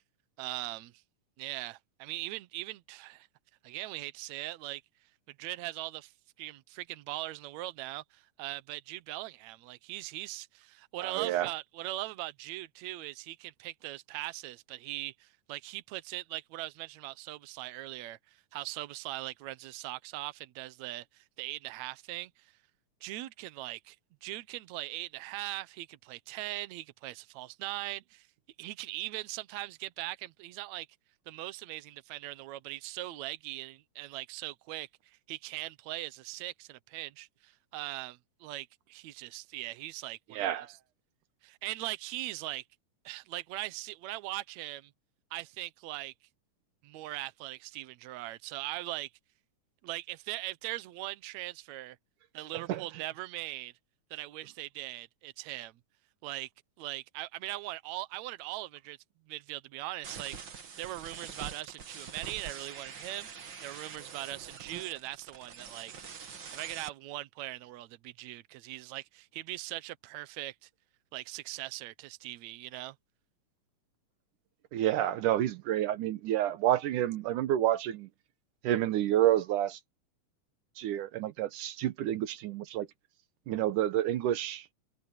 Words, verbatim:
Um, yeah, I mean, even even again, we hate to say it, like Madrid has all the freaking, freaking ballers in the world now, uh, but Jude Bellingham, like he's he's what I love oh, yeah. about what I love about Jude too is he can pick those passes, but he like he puts it like what I was mentioning about Szoboszlai earlier, how Szoboszlai like runs his socks off and does the the eight and a half thing. Jude can like Jude can play eight and a half. He can play ten. He can play as a false nine. He can even sometimes get back, and he's not like the most amazing defender in the world, but he's so leggy and and like so quick. He can play as a six in a pinch. Um, like he's just yeah, he's like yeah, and like he's like like when I see when I watch him, I think like more athletic Steven Gerrard. So I like like if there if there's one transfer that Liverpool never made that I wish they did, it's him. Like, like I, I mean, I wanted all I wanted all of Madrid's midfield, to be honest. Like, there were rumors about us and Tchouaméni, and I really wanted him. There were rumors about us and Jude, and that's the one that, like, if I could have one player in the world, it'd be Jude, because he's like he'd be such a perfect like successor to Stevie, you know? Yeah, no, he's great. I mean, yeah, watching him, I remember watching him in the Euros last year, and like that stupid English team, which like, you know, the the English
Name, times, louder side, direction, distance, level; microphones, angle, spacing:
voice 1, 0.4-0.9 1.4-3.3 3.6-4.8 5.4-6.1 6.4-22.5 23.0-24.0 24.2-28.3 28.6-30.9 31.3-40.8 41.4-42.6 43.1-44.9 45.3-46.1 46.8-49.1 49.8-52.0 52.3-53.7 54.1-55.7 56.2-56.5 56.8-59.0 59.3-65.9 66.5-70.7 71.1-73.0, right 17 dB, 70° right, 2.1 m, -40 dB
voice 2, 11.0-11.5 40.4-40.7 52.7-52.8 74.7-78.1 78.6-79.8 80.8-82.9 83.5-84.6, right 12 dB, 85° right, 2.6 m, -29 dB
sound 1, 60.0-66.9, right 6 dB, 45° right, 2.0 m, -45 dB
omnidirectional pair, 3.5 m